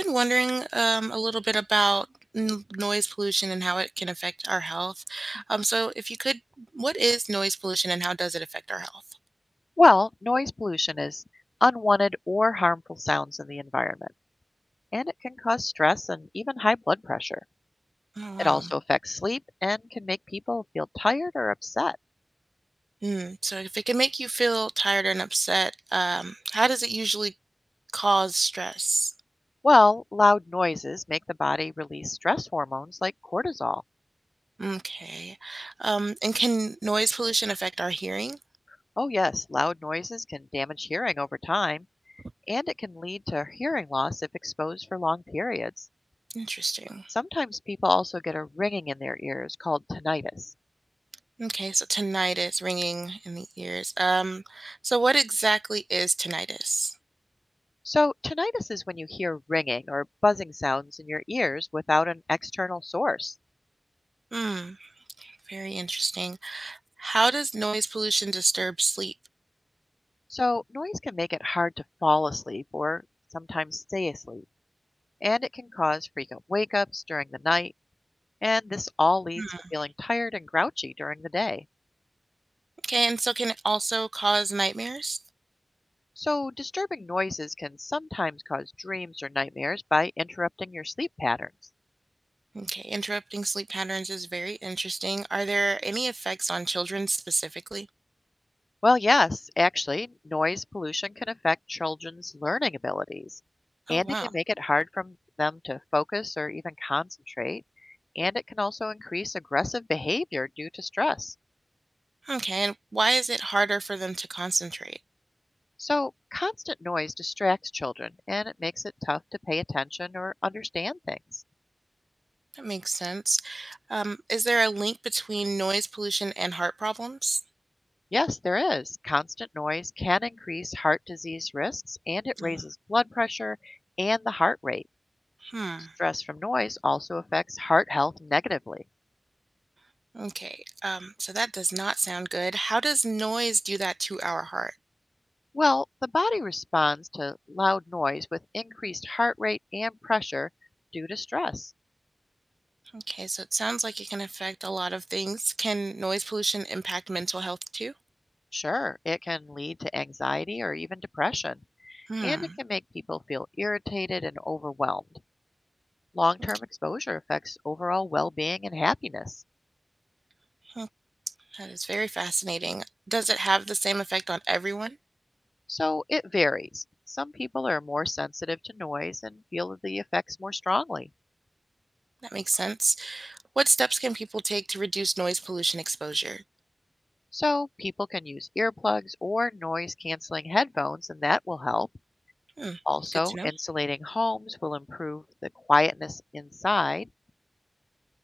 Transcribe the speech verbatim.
Been wondering um, a little bit about n- noise pollution and how it can affect our health. Um, so, if you could, what is noise pollution and how does it affect our health? Well, noise pollution is unwanted or harmful sounds in the environment, and it can cause stress and even high blood pressure. Oh, It wow. also affects sleep and can make people feel tired or upset. Mm. So, if it can make you feel tired and upset, um, how does it usually cause stress? Well, loud noises make the body release stress hormones like cortisol. Okay. Um, and can noise pollution affect our hearing? Oh, yes, loud noises can damage hearing over time, and it can lead to hearing loss if exposed for long periods. Interesting. Sometimes people also get a ringing in their ears called tinnitus. Okay, so tinnitus, ringing in the ears. Um, so what exactly is tinnitus? So, tinnitus is when you hear ringing or buzzing sounds in your ears without an external source. Hmm. Very interesting. How does noise pollution disturb sleep? So, noise can make it hard to fall asleep or sometimes stay asleep, and it can cause frequent wake ups during the night, and this all leads to Hmm. feeling tired and grouchy during the day. Okay, and so can it also cause nightmares? So, disturbing noises can sometimes cause dreams or nightmares by interrupting your sleep patterns. Okay, interrupting sleep patterns is very interesting. Are there any effects on children specifically? Well, yes, actually, noise pollution can affect children's learning abilities, Oh, and it can wow. make it hard for them to focus or even concentrate, and it can also increase aggressive behavior due to stress. Okay, and why is it harder for them to concentrate? So, constant noise distracts children, and it makes it tough to pay attention or understand things. That makes sense. Um, is there a link between noise pollution and heart problems? Yes, there is. Constant noise can increase heart disease risks, and it Oh, raises blood pressure and the heart rate. hmm. Stress from noise also affects heart health negatively. Okay. Um, so that does not sound good. How does noise do that to our heart? Well, the body responds to loud noise with increased heart rate and pressure due to stress. Okay, so it sounds like it can affect a lot of things. Can noise pollution impact mental health too? Sure, it can lead to anxiety or even depression, and it Hmm. can make people feel irritated and overwhelmed. Long term exposure affects overall well being and happiness. Hmm, that is very fascinating. Does it have the same effect on everyone? So it varies. Some people are more sensitive to noise and feel the effects more strongly. That makes sense. What steps can people take to reduce noise pollution exposure? So people can use earplugs or noise canceling headphones, and that will help. Hmm, good to Also, know. insulating homes will improve the quietness inside,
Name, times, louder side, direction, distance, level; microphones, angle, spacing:
voice 1, 0.0-2.1 2.3-9.0 18.2-18.6 23.0-27.3 27.9-29.1 34.6-38.4 46.3-47.1 51.4-56.9 64.3-64.9 65.2-69.1 79.4-79.6 82.8-85.2 92.5-97.9 103.9-104.3 112.2-115.0 122.5-127.4 132.4-132.6 135.4-136.0 140.1-144.7 152.9-157.9 162.1-162.6 170.8-170.9 171.5-175.0 182.2-186.4 192.6-192.8 193.1-193.5, right 3 dB, 55° right, 5.7 m, -28 dB
voice 2, 9.8-11.2 11.6-14.1 14.9-17.4 18.4-22.0 29.6-33.8 39.0-41.8 42.5-45.8 47.1-50.5 57.8-63.3 70.3-71.7 72.0-73.0 73.3-74.4 75.2-77.7 78.4-79.4 79.7-81.6 86.2-91.5 98.8-103.3 103.9-111.3 115.8-119.2 119.5-121.4 128.1-134.8 136.0-138.8 145.5-150.5 150.9-151.7 158.5-161.6 161.8-162.8 163.1-165.0 166.1-169.3 175.7-181.1 187.3-191.9 192.9-195.2 195.7-197.1, left 2 dB, 50° left, 6.5 m, -28 dB
wide cardioid pair, 50°, 0 cm